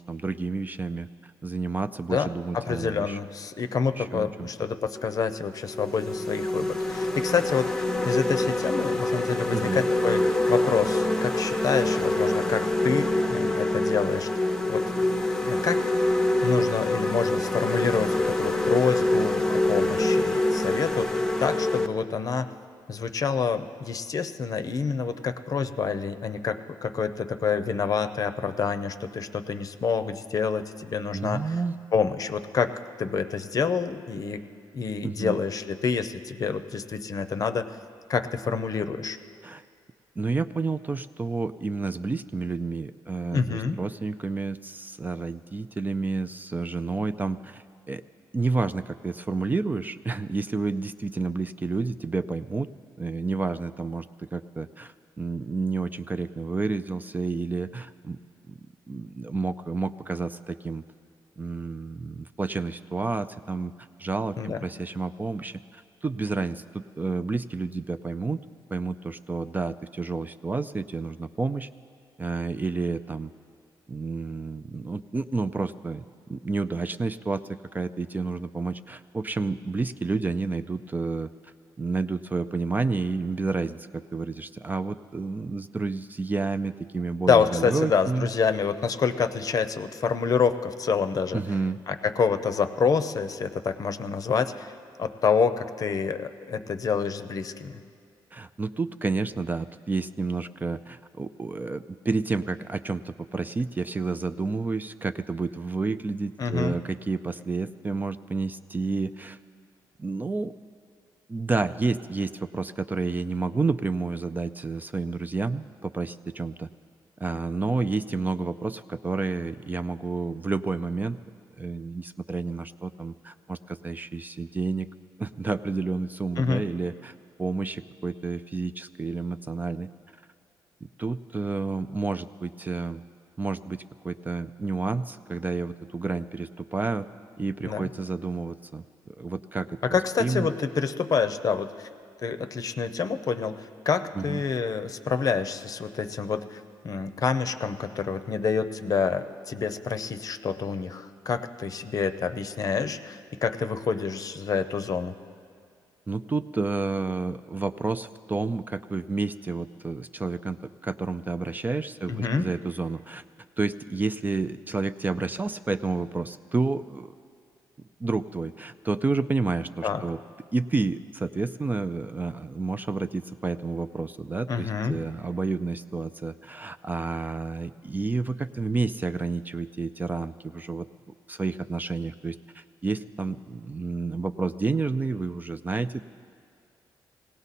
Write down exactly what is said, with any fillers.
там другими вещами заниматься, больше Да, думать о определенно. вещи С- И кому-то еще о по- чем-то. что-то подсказать и вообще свободен в своих выборах. И, кстати, вот из этой всей темы, на самом деле, Мгм. возникает такой вопрос. Как считаешь, возможно, как ты м, это делаешь? Вот э, как нужно или можно сформулировать вот эту вот просьбу о помощи, совету так, чтобы вот она звучала естественно и именно вот как просьба, а ли- а не как какое-то такое виноватое оправдание, что ты что-то не смог сделать, и тебе нужна Ну, помощь. Вот как ты бы это сделал и и мгм. делаешь ли ты, если тебе вот действительно это надо, как ты формулируешь? Но я понял то, что именно с близкими людьми, э, то есть с Мгм. родственниками, с родителями, с женой там, э, неважно, как ты это сформулируешь, если вы действительно близкие люди, тебя поймут. Э, неважно, там, может, ты как-то м, не очень корректно выразился или м, м, мог, мог показаться таким м, в плачевной ситуации, там, жалким, Да. просящим о помощи. Тут без разницы. Тут, э, близкие люди тебя поймут, поймут то, что да, ты в тяжелой ситуации, тебе нужна помощь, э, или там, м, ну, н ну, просто неудачная ситуация какая-то, и тебе нужно помочь. В общем, близкие люди, они найдут, э, найдут свое понимание, и им без разницы, как ты выразишься. А вот, э, с друзьями, такими Да, более вот, кстати, да, с далекими. друзьями, вот насколько отличается вот формулировка в целом даже Мгм. а, какого-то запроса, если это так можно назвать, от того, как ты э, это делаешь с близкими. Ну, тут, конечно, да, тут есть немножко, у у, э, перед тем, как о чем то попросить, я всегда задумываюсь, как это будет выглядеть, э, Мгм. какие последствия может понести. Ну да, есть есть вопросы, которые я не могу напрямую задать, э, своим друзьям, попросить о чем то но есть и много вопросов, которые я могу в любой момент, э, несмотря ни на что, там, может, касающиеся денег до определенной суммы, да, Мгм. или помощи какой-то физической или эмоциональной. Тут, э, может быть, э, может быть какой-то нюанс, когда я вот эту грань переступаю, и Да. приходится задумываться, э, вот как А это как, кстати, воспримут. вот ты переступаешь, да, вот ты отличную тему поднял. Как Мгм. ты справляешься с вот этим вот м, камешком, который вот не дает тебя, тебе спросить что-то у них? Как ты себе это объясняешь и как ты выходишь за эту зону? Ну, тут, э, вопрос в том, как вы вместе вот, э, с человеком, т к которому ты обращаешься, вышли за Мгм. эту зону. То есть, если человек к тебе обращался по этому вопросу, то, э, друг твой, то ты уже понимаешь то, что Так. т и ты, соответственно, э, можешь обратиться по этому вопросу, да, то есть, э, Мгм. обоюдная ситуация. А, и вы как-то вместе ограничиваете эти рамки уже вот в своих отношениях. То есть, если там, м, вопрос денежный, вы уже знаете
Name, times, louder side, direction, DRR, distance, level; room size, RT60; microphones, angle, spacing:
voice 1, 0.0-3.2 4.0-4.5 9.5-9.9 31.1-31.8 35.0-35.4 39.4-39.6 40.2-48.0 48.3-52.7 53.0-58.2 58.5-58.6 58.9-60.8 61.4-63.7 64.0-68.4 68.7-71.7 72.2-73.3 73.9-76.0 76.3-81.5 81.8-88.3 91.3-91.8 98.3-109.4 110.0-110.5 111.3-116.7 117.2-121.2 121.6-124.9 125.2-129.9 130.8-133.0 133.4-137.1 137.4-140.5 144.1-144.4 156.1-163.2 163.6-167.1 168.0-170.2 170.5-180.9 181.3-186.0, right 3 dB, 20° right, 11 dB, 0.3 m, -30 dB
voice 2, 2.5-7.7 8.0-14.3 14.7-14.8 15.4-15.8 16.4-22.5 22.9-31.5 31.9-32.7 33.0-34.4 34.7-37.7 38.1-39.2 43.3-43.8 64.4-64.6 87.3-91.4 91.9-94.7 95.0-97.8 106.4-106.8 126.4-126.6 137.6-137.8 139.9-141.9 142.2-155.2 162.1-162.5 169.8-170.0 174.5-175.0, left 5 dB, 45° left, 11 dB, 0.6 m, -27 dB
sound 1, 5.0-5.1 5.7-21.9, left 2 dB, 5° left, 0.7 m, -25 dB
19.0 x 17.0 x 4.2 m, 2.2 s
cardioid pair, 95°, 8 cm